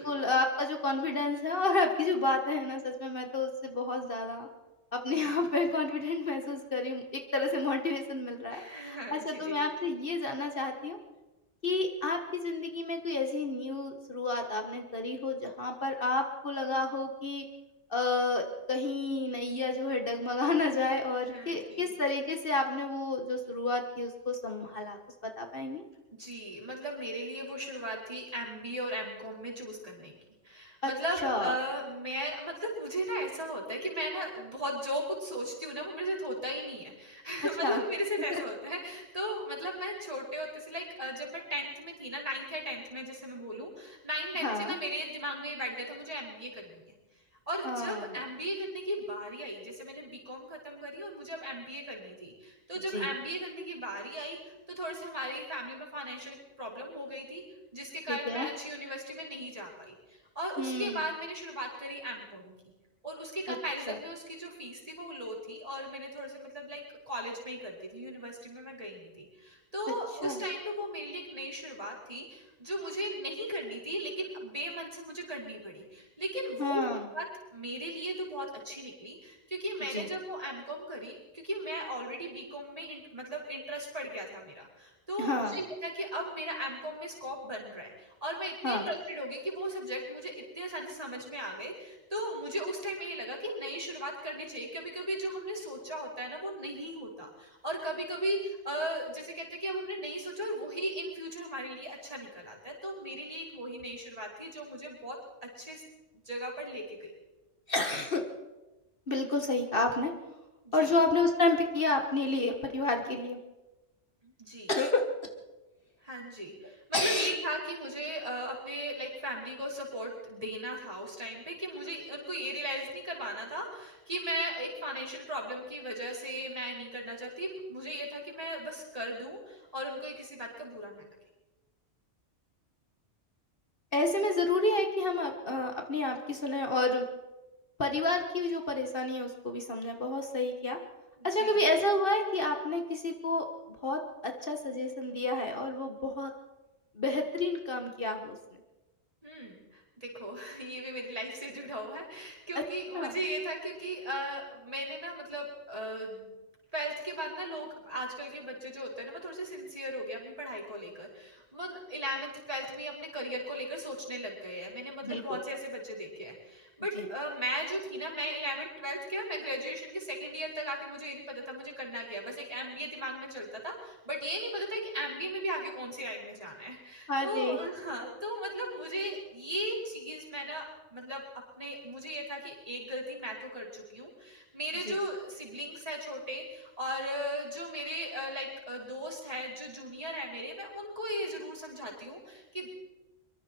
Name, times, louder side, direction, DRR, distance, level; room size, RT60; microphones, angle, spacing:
voice 1, 0.0-4.5 4.9-11.0 11.6-17.4 17.9-25.0 25.2-25.8 30.8-30.9 31.2-31.5 37.6-37.8 38.3-38.4 44.4-44.7 47.6-48.1 52.9-53.1 58.1-58.5 60.6-61.0 63.5-63.6 63.9-64.0 70.2-70.4 76.6-77.1 79.9-80.1 85.2-85.6 88.6-88.9 107.7-108.2 109.1-110.1 110.7-113.4 114.7-115.1 116.9-117.3 133.9-137.0 137.8-140.8 141.2-143.5 143.8-146.3 147.0-148.4 152.9-153.1 165.0-165.2 166.9-167.1 177.1-177.6 184.9-185.0, left 2 dB, 50° left, 4 dB, 1.8 m, -30 dB
voice 2, 5.1-5.4 8.5-9.6 21.3-21.9 26.2-30.1 30.4-46.9 47.5-57.4 57.7-62.5 63.0-76.8 77.1-77.3 77.5-105.8 106.2-107.1 110.6-110.9 114.2-114.7 116.0-131.1 141.2-141.6 149.2-156.3 156.7-180.6 180.9-181.2 181.6-192.7, equal, 30° right, -3 dB, 5.0 m, -37 dB
24.0 x 23.5 x 4.6 m, 1.1 s
omnidirectional pair, 1.2 m